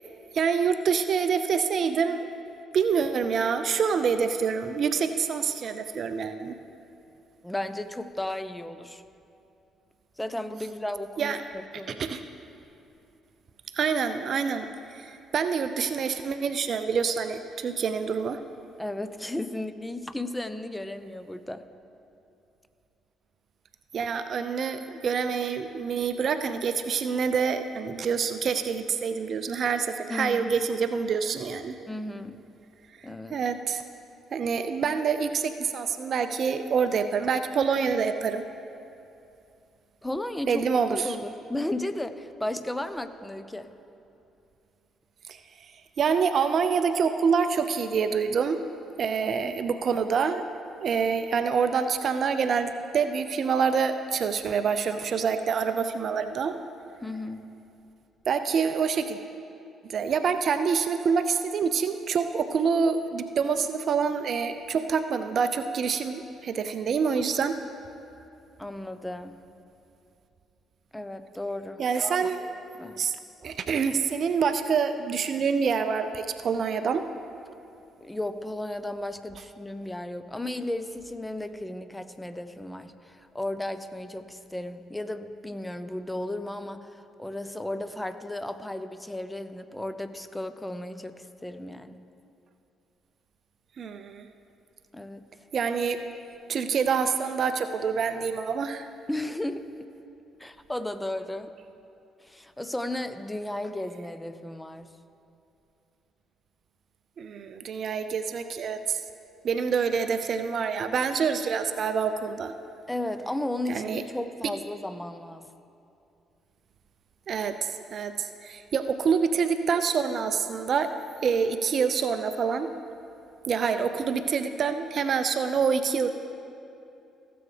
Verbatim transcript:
Yani yurt dışı hedefleseydim, bilmiyorum ya. Şu anda hedefliyorum. Yüksek lisans için hedefliyorum yani. Bence çok daha iyi olur. Zaten burada güzel Ya, okumuşsun. aynen, aynen. Ben de yurt dışında yaşamayı düşünüyorum. Biliyorsun hani Türkiye'nin durumu. Evet, kesinlikle hiç kimse önünü göremiyor burada. Ya önünü göremeyi bırak, hani geçmişine de hani diyorsun keşke gitseydim diyorsun. Her sefer, her yıl geçince bunu diyorsun yani. Evet. Evet. Hani ben de yüksek lisansımı belki orada yaparım. Belki Polonya'da yaparım. Polonya çok Belli mi olur? güzel olur. Bence de. Başka var mı aklında ülke? Yani Almanya'daki okullar çok iyi diye duydum eee, bu konuda. Eee, yani oradan çıkanlar genellikle büyük firmalarda çalışmaya başlıyormuş, özellikle araba firmalarında. Belki o şekilde. Ya ben kendi işimi kurmak istediğim için çok okulu, diplomasını falan eee, çok takmadım. Daha çok girişim hedefindeyim o yüzden. Anladım. Evet, doğru. Yani sen, senin başka düşündüğün bir yer var mı peki Polonya'dan? Yok, Polonya'dan başka düşündüğüm bir yer yok. Ama ilerisi için benim de klinik açma hedefim var. Orada açmayı çok isterim. Ya da bilmiyorum burada olur mu ama orası orada farklı apayrı bir çevre edinip orada psikolog olmayı çok isterim yani. Evet. Yani Türkiye'de hastan daha çok olur ben diyeyim ama. O da doğru. Sonra dünyayı gezme hedefim var. Dünyayı gezmek, evet. Benim de öyle hedeflerim var ya. Benziyoruz biraz galiba o konuda. Evet ama onun için de Yani çok bir, fazla zaman lazım. evet, evet. Ya okulu bitirdikten sonra aslında e, iki yıl sonra falan. Ya hayır, okulu bitirdikten hemen sonra o iki yıl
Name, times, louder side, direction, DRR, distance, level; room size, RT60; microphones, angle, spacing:
voice 1, 0.3-2.2 2.7-6.5 11.2-11.4 12.0-12.2 13.7-18.4 23.9-31.8 33.3-33.8 34.3-38.4 40.5-41.2 45.3-45.4 46.0-48.6 49.0-50.4 50.8-56.6 58.3-59.2 59.8-67.6 71.8-72.5 73.0-73.1 73.4-77.1 93.8-94.3 95.5-96.0 96.5-98.9 107.2-109.0 109.4-112.5 113.7-114.0 117.3-120.9 121.2-122.7 123.5-126.1, right 6 dB, 55° right, 9 dB, 0.4 m, -26 dB
voice 2, 7.4-9.0 10.2-12.1 18.8-21.6 30.1-30.6 31.9-32.4 33.0-33.4 40.0-40.6 40.9-43.7 49.2-49.6 57.0-57.4 68.6-69.4 70.9-72.3 72.8-73.0 78.0-92.0 94.9-95.3 99.1-99.9 100.4-101.5 102.2-104.9 112.9-115.5, left 1 dB, 10° left, 11 dB, 0.6 m, -34 dB
16.0 x 7.8 x 3.3 m, 2.7 s
hypercardioid pair, 45°, 0 cm